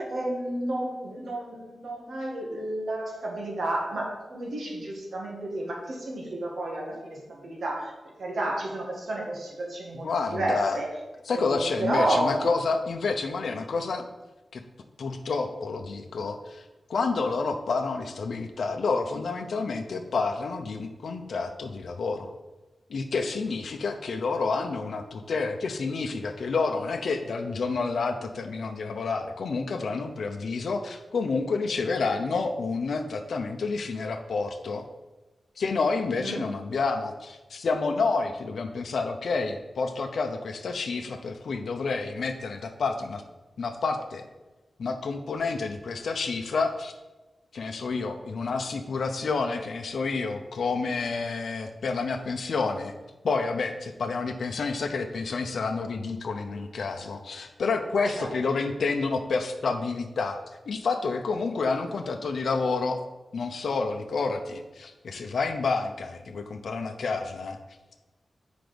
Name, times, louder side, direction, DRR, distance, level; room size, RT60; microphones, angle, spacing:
voice 1, 0.0-7.9 8.2-10.9 11.3-12.5 36.1-36.4 58.2-58.3, right 1 dB, 65° right, -1 dB, 1.9 m, -31 dB
voice 2, 9.9-10.8 11.3-14.1 14.5-14.6 15.0-22.3 22.9-34.8 35.6-43.2 43.6-44.3 44.8-46.9 47.5-52.9 53.2-60.4 60.7-63.0 63.3-67.6, left 4 dB, 70° left, 5 dB, 0.7 m, -29 dB
7.8 x 5.1 x 5.1 m, 1.1 s
wide cardioid pair, 160°, 0 cm